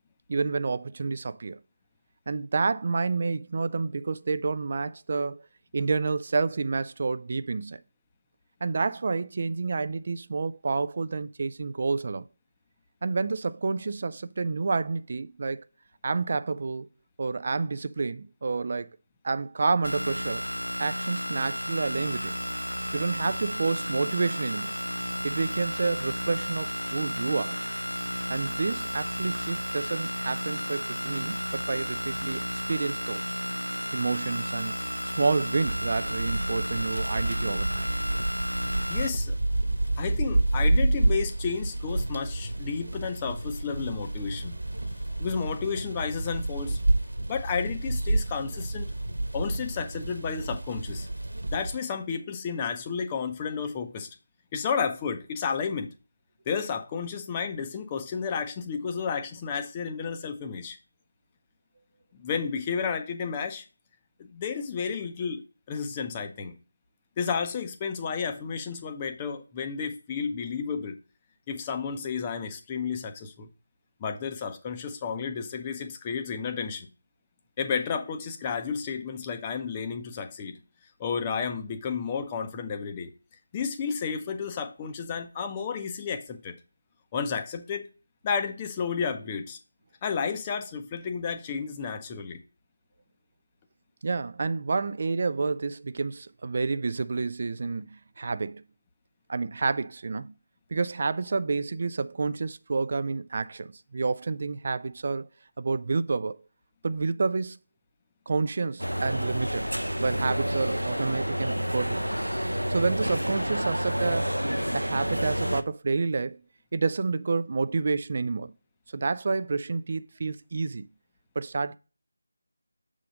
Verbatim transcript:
even when opportunities appear. And that mind may ignore them because they don't match the internal self image stored deep inside. And that's why changing identity is more powerful than chasing goals alone. And when the subconscious accept a new identity, like I'm capable, or I'm disciplined, or like I'm calm under pressure, actions naturally align with it. You don't have to force motivation anymore. It becomes a reflection of who you are. And this actually shift doesn't happen by pretending, but by repeatedly experienced thoughts, emotions, and small wins that reinforce the new identity over time. Yes, I think identity based change goes much deeper than surface level motivation. Because motivation rises and falls, but identity stays consistent once it's accepted by the subconscious. That's why some people seem naturally confident or focused. It's not effort, it's alignment. Their subconscious mind doesn't question their actions because those actions match their internal self image. When behavior and identity match, there is very little resistance, I think. This also explains why affirmations work better when they feel believable. If someone says, I am extremely successful, but their subconscious strongly disagrees, it creates inner tension. A better approach is gradual statements like, I am learning to succeed, or I am becoming more confident every day. These feel safer to the subconscious and are more easily accepted. Once accepted, the identity slowly upgrades, and life starts reflecting that changes naturally. Yeah, and one area where this becomes uh, very visible is, is in habit. I mean, habits, you know, because habits are basically subconscious programming actions. We often think habits are about willpower, but willpower is conscious and limited, while habits are automatic and effortless. So when the subconscious accepts a, a habit as a part of daily life, it doesn't require motivation anymore. So that's why brushing teeth feels easy, but start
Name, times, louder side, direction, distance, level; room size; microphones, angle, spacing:
voice 1, 0.3-1.6 2.3-5.4 5.7-7.8 8.6-12.3 13.0-15.7 16.0-16.9 17.2-18.9 19.2-20.5 20.8-22.3 22.9-24.8 25.2-27.6 28.3-33.4 33.9-34.7 35.2-37.9 94.0-98.6 99.3-100.3 100.7-105.3 105.6-106.4 106.8-107.6 108.3-109.7 110.0-112.1 112.7-114.3 114.7-116.4 116.7-118.5 118.9-120.9 121.4-121.8, right 4 dB, 40° right, 0.3 m, -29 dB
sound 1, 19.8-39.1, equal, 90° left, 0.4 m, -33 dB
sound 2, 35.6-51.8, right 2 dB, 70° right, 1.1 m, -29 dB
voice 2, 38.9-39.4 40.0-44.6 45.2-46.8 47.3-48.9 49.3-51.1 51.5-54.1 54.5-55.9 56.5-60.8 62.1-63.7 64.2-66.5 67.2-71.0 71.5-73.5 74.0-76.9 77.6-80.6 81.0-83.1 83.5-86.6 87.1-87.9 88.2-89.6 90.0-92.4, left 6 dB, 15° left, 0.6 m, -32 dB
sound 3, 108.8-115.6, equal, 85° right, 0.6 m, -29 dB
6.6 x 3.7 x 5.0 m
figure-of-eight pair, 160°, 0 cm